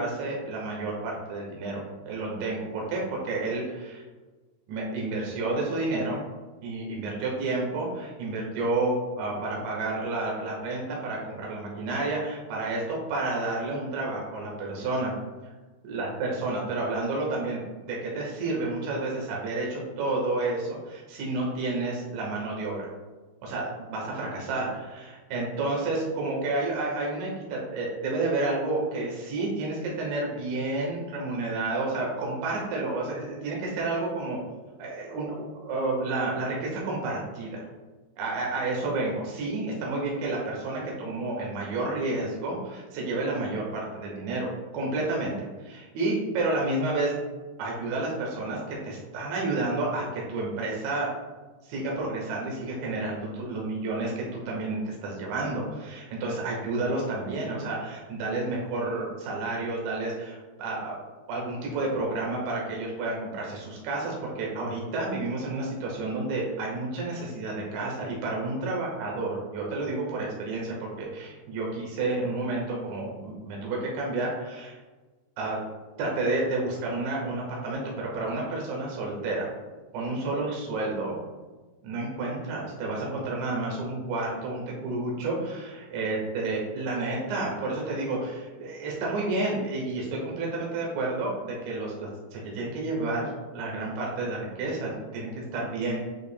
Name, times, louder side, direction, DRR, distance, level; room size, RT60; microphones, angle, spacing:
voice 1, 0.0-4.0 4.7-6.2 6.6-15.2 15.8-22.8 23.4-34.4 34.8-37.7 38.2-45.3 45.6-47.1 47.6-51.1 51.7-61.0 61.3-74.8 75.4-75.6 76.0-79.5 79.9-81.2 81.8-96.0, right 2 dB, 70° right, -2 dB, 3.4 m, -30 dB
10.5 x 4.6 x 2.2 m, 1.3 s
omnidirectional pair, 5.9 m